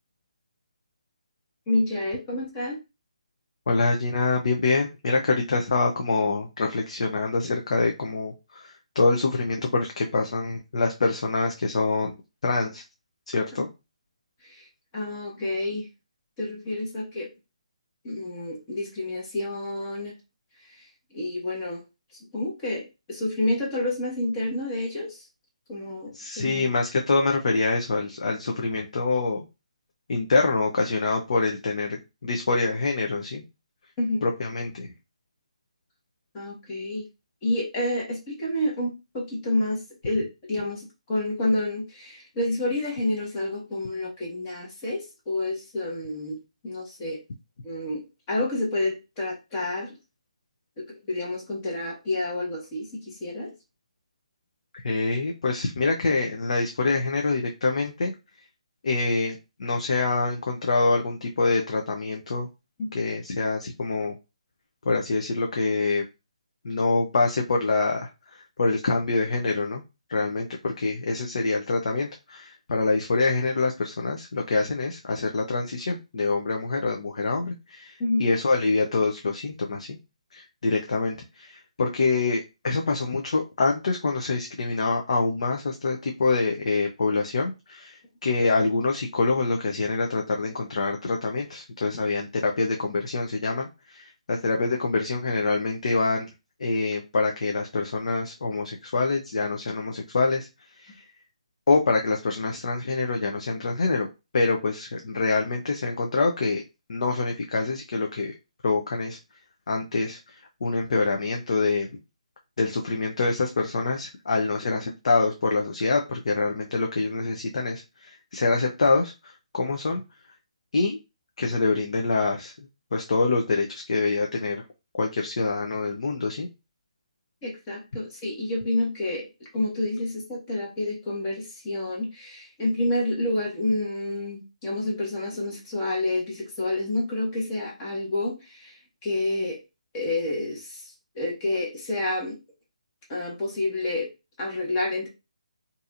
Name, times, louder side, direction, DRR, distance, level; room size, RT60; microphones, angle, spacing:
voice 1, 1.7-2.8 14.4-14.7 14.9-15.9 16.4-17.3 18.0-20.2 20.6-21.8 22.2-25.3 25.7-26.7 34.0-34.2 36.3-37.1 37.4-47.2 47.6-50.0 50.8-53.5 62.8-62.9 78.0-78.4 127.4-139.6 139.9-142.3 143.1-144.1 144.4-145.1, left 2 dB, 25° left, -3 dB, 1.5 m, -29 dB
voice 2, 3.7-12.1 12.4-12.8 13.3-13.7 26.1-29.4 30.1-33.4 34.2-34.9 54.8-58.1 58.8-62.5 62.9-64.1 64.9-66.0 66.6-69.8 70.1-80.0 80.3-96.3 96.6-100.5 100.8-100.9 101.7-104.1 104.3-106.6 106.9-108.3 108.6-109.2 109.7-110.2 110.6-111.9 112.6-120.0 120.7-121.0 121.4-122.5 122.9-124.6 125.0-126.5, left 3 dB, 60° left, 2 dB, 0.6 m, -25 dB
4.0 x 2.7 x 2.5 m, 0.26 s
figure-of-eight pair, 155°, 4 cm